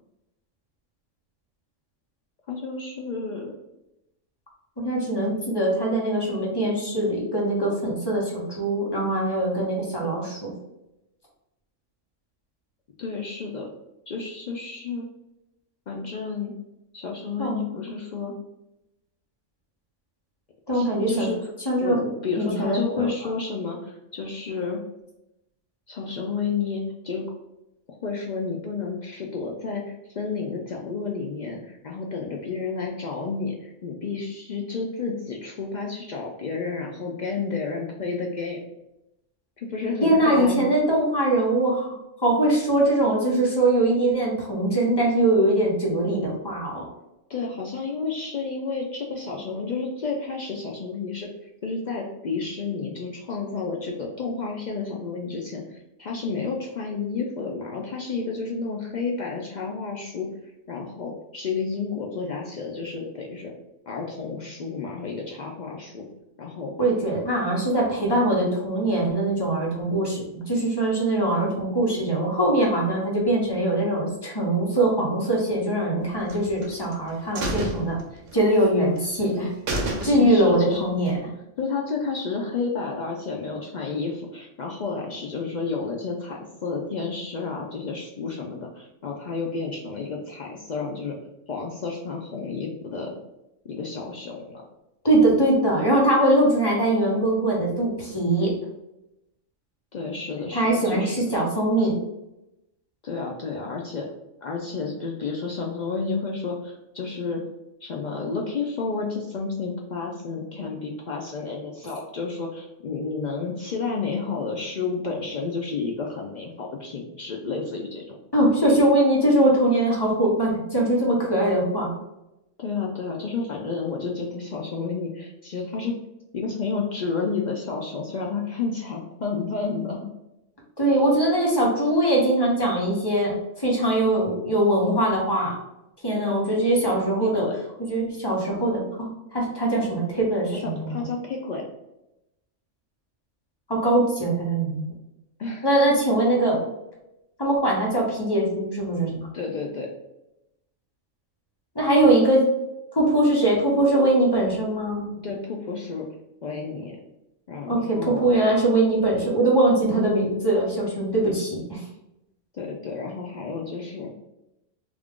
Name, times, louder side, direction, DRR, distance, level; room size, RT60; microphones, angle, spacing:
voice 1, 2.5-3.5 13.0-13.7 14.1-15.1 15.9-16.5 16.9-18.3 20.7-21.5 21.8-24.8 25.9-27.3 27.9-38.6 39.6-40.7 47.3-51.3 51.6-60.3 60.7-63.5 63.9-66.1 66.4-66.7 80.1-80.9 81.6-91.2 91.5-93.1 93.6-94.6 99.9-101.3 101.8-101.9 103.0-104.1 104.4-107.4 107.8-118.2 122.6-126.0 126.3-130.1 136.1-136.4 137.2-137.5 140.6-141.6 145.4-145.7 149.3-149.9 152.1-152.3 155.2-156.1 156.4-157.0 157.5-158.3 162.5-164.1, left 4 dB, 75° left, -1 dB, 0.4 m, -31 dB
voice 2, 4.8-10.5 17.4-17.6 20.7-21.3 21.7-22.0 22.4-23.1 40.0-46.9 66.8-78.0 78.3-79.5 80.0-81.1 95.0-98.5 100.5-101.9 118.3-121.9 130.8-133.3 133.6-135.6 136.0-137.4 137.8-140.9 143.7-144.8 145.6-146.6 147.4-149.3 151.7-152.5 152.9-155.1 157.7-161.8, right 1 dB, 20° left, -4 dB, 0.8 m, -22 dB
sound 1, 76.3-77.0 77.3-78.6 79.0-79.1 79.4-79.5 79.7-80.6 80.9-81.0, right 2 dB, 80° right, 1.1 m, -30 dB
3.5 x 2.5 x 3.5 m, 0.90 s
omnidirectional pair, 1.3 m